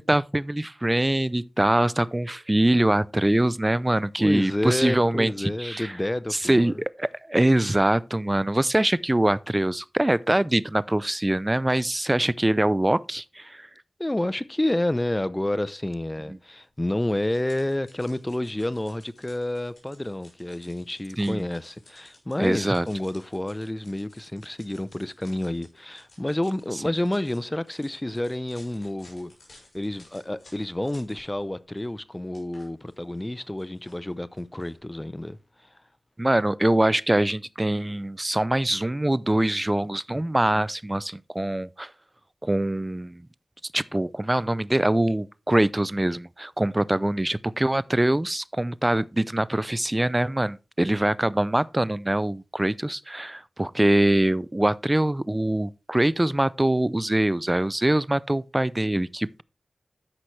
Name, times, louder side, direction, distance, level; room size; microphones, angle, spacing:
voice 1, 0.0-5.9 6.3-13.6 16.3-16.4 21.2-21.4 22.4-22.9 36.2-41.9 42.4-43.2 43.7-59.4, right 1 dB, 25° right, 0.5 m, -23 dB
voice 2, 4.2-6.8 14.0-29.3 29.7-35.4, left 1 dB, 20° left, 0.6 m, -29 dB
sound 1, 16.9-31.5 31.8-34.8, left 2 dB, 65° left, 5.7 m, -56 dB
13.0 x 5.8 x 3.2 m
cardioid pair, 40°, 0 cm